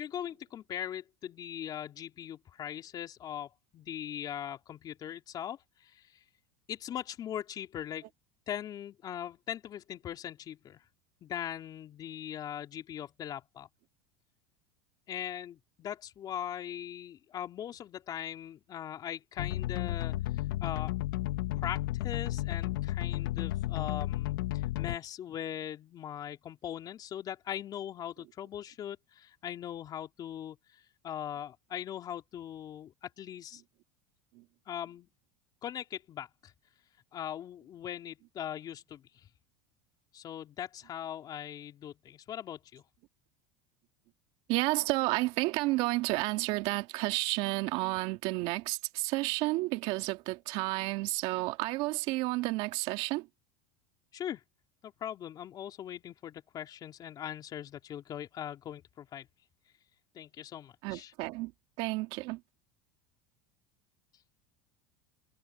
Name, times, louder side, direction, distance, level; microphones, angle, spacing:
voice 1, 0.0-6.1 6.7-8.1 8.5-10.8 11.2-13.7 15.1-20.2 20.6-21.0 21.6-30.6 31.0-33.6 34.7-35.1 35.6-36.5 37.1-39.3 40.1-42.8 54.1-54.4 54.8-59.3 60.1-61.1, left 10 dB, 35° left, 3.7 m, -40 dB
sound 1, 19.4-25.0, left 15 dB, 80° left, 1.4 m, -33 dB
voice 2, 44.5-53.3 60.8-61.5 61.8-62.4, right 21 dB, 60° right, 2.1 m, -31 dB
supercardioid pair, 125°, 11 cm